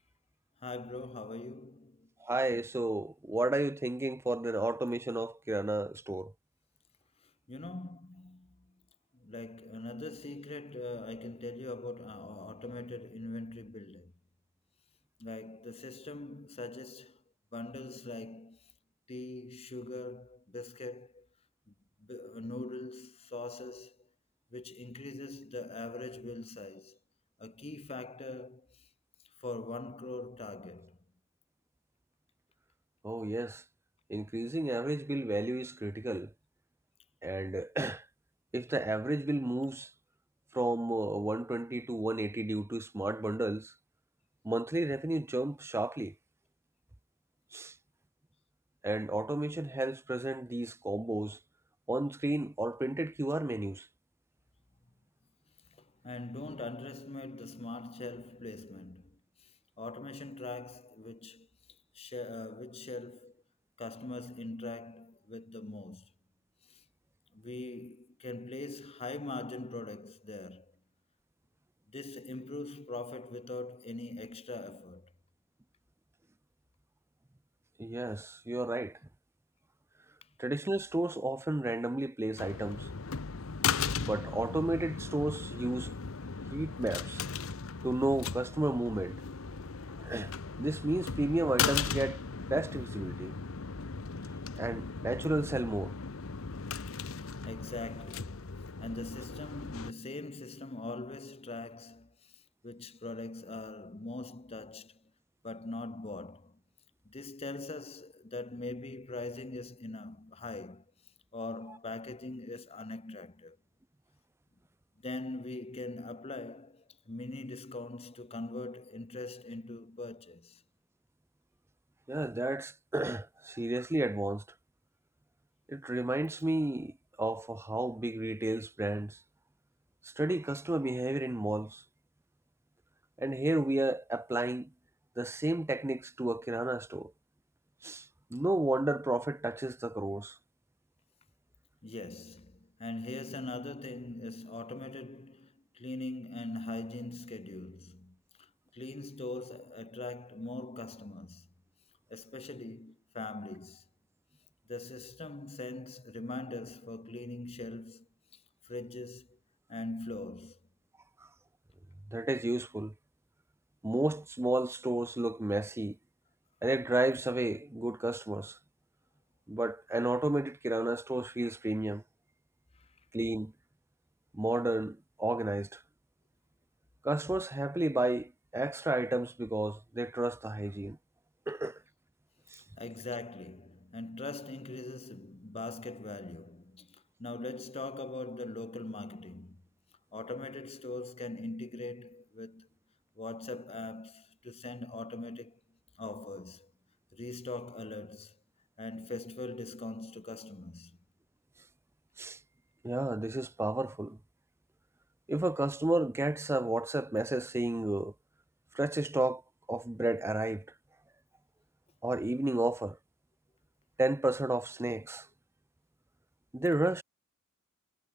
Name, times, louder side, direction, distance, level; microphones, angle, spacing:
voice 1, 0.6-2.1 7.5-8.7 9.2-14.1 15.2-17.2 17.5-18.6 19.1-21.3 22.0-24.0 24.5-27.0 27.4-28.7 29.4-31.0 55.8-59.5 59.8-61.5 61.9-63.3 63.8-66.1 66.7-66.8 67.3-70.7 71.9-75.1 97.1-105.0 105.4-106.6 107.1-110.8 111.3-113.6 115.0-120.6 141.8-151.5 152.1-153.8 154.7-158.1 158.6-159.4 159.7-160.6 172.8-172.9 182.8-189.6 190.1-192.7 193.2-195.6 196.0-196.7 197.1-198.4 198.8-201.0, left 2 dB, 30° left, 0.8 m, -42 dB
voice 2, 2.2-6.3 33.0-33.6 34.1-36.3 37.2-38.0 38.5-39.9 40.5-43.7 44.4-46.1 47.5-47.7 48.8-51.4 51.9-53.9 77.8-79.0 80.4-82.9 84.0-86.0 86.5-87.2 87.8-89.2 90.0-90.3 90.6-92.2 92.5-93.3 94.6-95.9 122.1-124.4 125.7-126.9 127.2-129.2 130.0-131.8 133.2-134.7 135.2-137.1 137.8-140.4 162.1-162.9 163.8-166.0 166.6-168.6 169.5-172.0 173.1-173.5 174.3-175.8 177.0-181.0 181.5-181.8 182.5-182.6 202.2-202.4 202.8-204.2 205.3-208.1 208.7-209.4 209.7-210.7 212.0-213.0 214.0-215.3 216.5-217.0, right 1 dB, 10° right, 0.5 m, -32 dB
sound 1, 82.4-99.9, left 5 dB, 75° left, 0.9 m, -37 dB
head